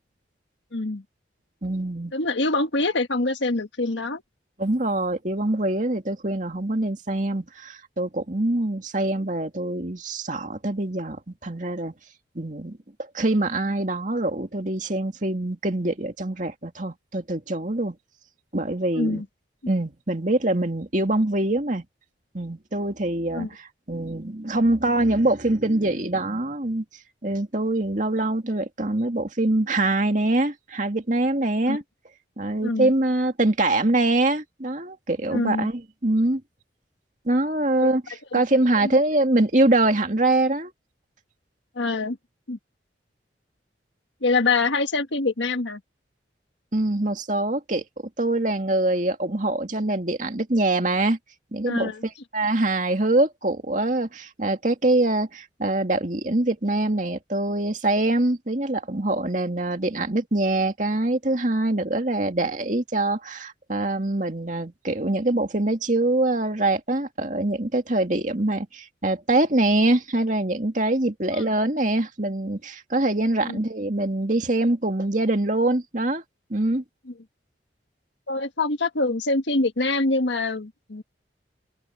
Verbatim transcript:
Ừm. Ừm. Đúng là "Yếu bóng vía" thì không có xem được phim đó. Đúng rồi, "Yêu bóng vía" thì tôi khuyên là hông có nên xem. Tôi cũng xem về tôi sợ tới bây giờ, thành ra là, ừm, khi mà ai đó rủ tôi đi xem phim kinh dị ở trong rạp là thôi, tôi từ chối luôn. Bởi vì, Ừm. ừm, mình biết là mình yếu bóng vía mà. Ừm, tôi thì, ờ, Ừm. ừm, không coi những bộ phim kinh dị đó, ừ, tôi lâu lâu tôi lại coi mấy bộ phim hài nè, hài Việt Nam Ừm. nè, rồi Ừm. phim, a, tình cảm nè, đó, kiểu Ừm. vậy. Ừm. Nó, ơ, coi phim hài thấy mình yêu đời hẳn ra đó. À. Ừm. Vậy là bà hay xem phim Việt Nam hả? Ừm, một số, kiểu, tôi là người ủng hộ cho nền điện ảnh nước nhà mà, những cái bộ À. phim, a, hài hước của, à, các cái, a, a, đạo diễn Việt Nam nè, tôi xem. Thứ nhất là ủng hộ nền, ờ, điện ảnh nước nhà, cái thứ hai nữa là để cho, a, mình, à, kiểu, những cái bộ phim đó chiếu, a, rạp á, ở những cái thời điểm mà, à, Tết nè, hay là những cái dịp lễ Ừm. lớn nè, mình có thời gian rảnh Ừm. thì mình đi xem cùng gia đình luôn, đó. Ừm. Ừm. Tôi không có thường xem phim Việt Nam nhưng mà, ừm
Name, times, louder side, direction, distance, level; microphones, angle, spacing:
voice 1, 0.7-1.0 2.1-4.2 18.9-19.3 23.3-23.5 31.7-31.8 32.6-32.9 35.3-35.7 38.3-38.4 38.8-38.9 41.7-42.2 42.5-42.6 44.2-45.8 51.7-52.0 71.3-71.4 73.5-73.6 78.3-81.0, left 3 dB, 75° left, 1.5 m, -25 dB
voice 2, 1.6-2.1 4.6-11.9 12.4-12.8 13.1-18.0 18.5-19.2 19.7-21.8 22.3-26.8 27.2-31.8 32.4-36.4 37.3-38.0 38.3-40.7 46.7-47.8 48.2-51.2 51.5-76.2 76.5-76.8, right 2 dB, 40° right, 2.2 m, -24 dB
head